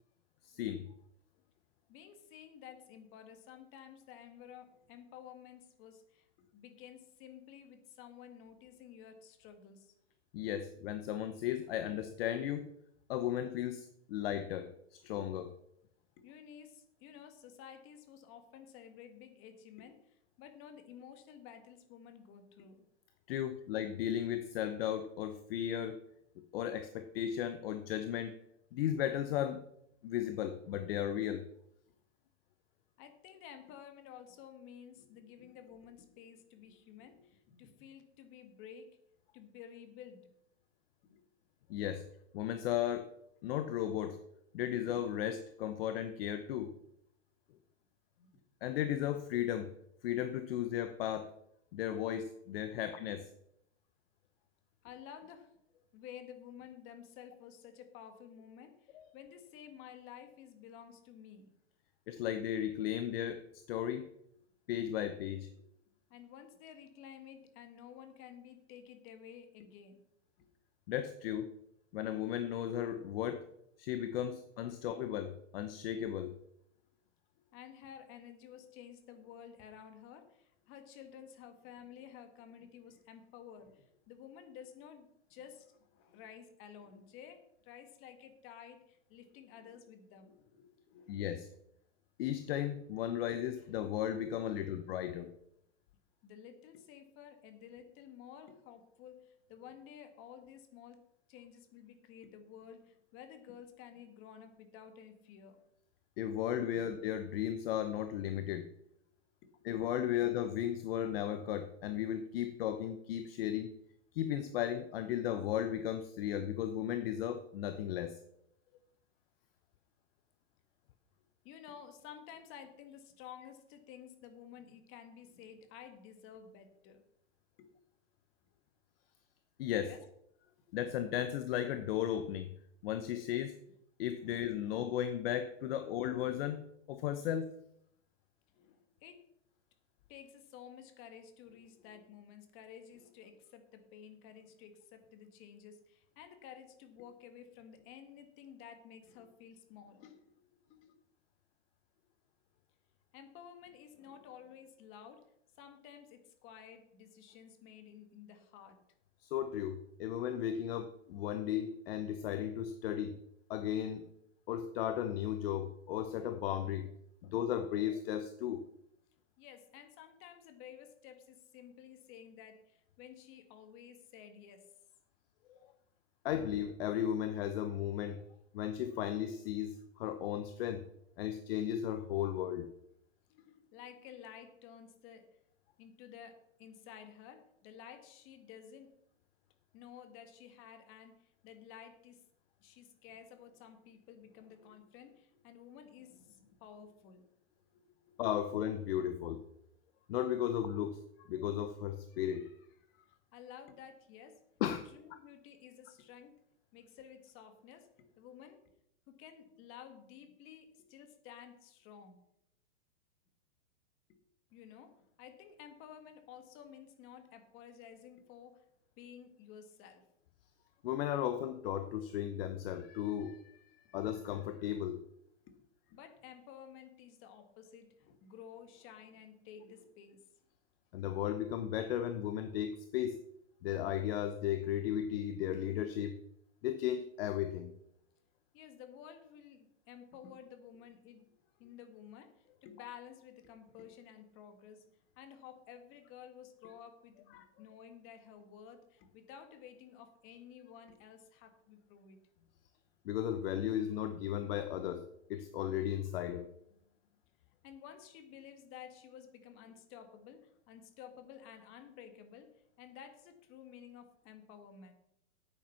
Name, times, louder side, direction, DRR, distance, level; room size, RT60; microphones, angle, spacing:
voice 1, 0.4-0.9 10.3-12.7 13.1-15.5 23.3-26.0 26.5-28.4 28.7-29.6 30.0-31.5 41.7-42.1 42.3-43.1 43.4-44.2 44.5-46.7 48.6-49.7 50.0-51.3 51.7-53.2 58.9-59.0 62.1-64.1 64.7-65.5 70.9-71.5 71.9-73.4 73.8-76.4 91.1-91.5 92.2-95.3 106.2-108.7 109.6-113.7 114.1-118.2 129.6-129.9 130.7-132.5 132.8-133.6 134.0-137.5 159.2-163.2 163.5-164.1 164.5-166.9 167.3-168.6 175.5-175.6 176.2-178.2 178.5-180.9 181.2-182.7 198.2-199.4 200.1-202.5 204.6-205.2 220.8-223.6 223.9-225.0 230.9-233.2 233.6-236.1 236.6-237.7 247.3-247.4 253.0-256.5, left 11 dB, 50° left, 11 dB, 0.9 m, -35 dB
voice 2, 1.9-9.9 13.3-13.4 15.0-15.1 16.2-22.9 28.8-28.9 33.0-39.0 39.3-40.4 41.0-41.2 48.2-48.4 52.7-52.9 54.8-55.5 55.9-61.5 64.3-64.5 65.6-65.7 66.1-70.0 70.4-70.5 76.8-77.0 77.3-91.2 94.3-94.9 96.2-101.0 101.3-105.6 109.4-109.5 110.1-110.2 121.4-127.0 127.6-127.7 129.8-130.0 134.3-134.4 138.5-139.2 140.1-151.0 153.1-155.3 155.6-158.8 167.2-167.6 169.4-174.7 183.3-185.3 185.8-188.9 189.7-192.2 192.6-197.3 197.6-198.2 203.3-204.4 204.9-206.4 206.7-208.7 209.1-212.2 214.1-214.2 214.5-218.6 219.0-220.0 225.5-225.6 225.9-230.2 238.5-244.9 245.2-252.2 256.7-257.0 257.6-264.9, left 9 dB, 35° left, 8 dB, 1.8 m, -53 dB
9.0 x 9.0 x 5.8 m, 0.76 s
hypercardioid pair, 135°, 37 cm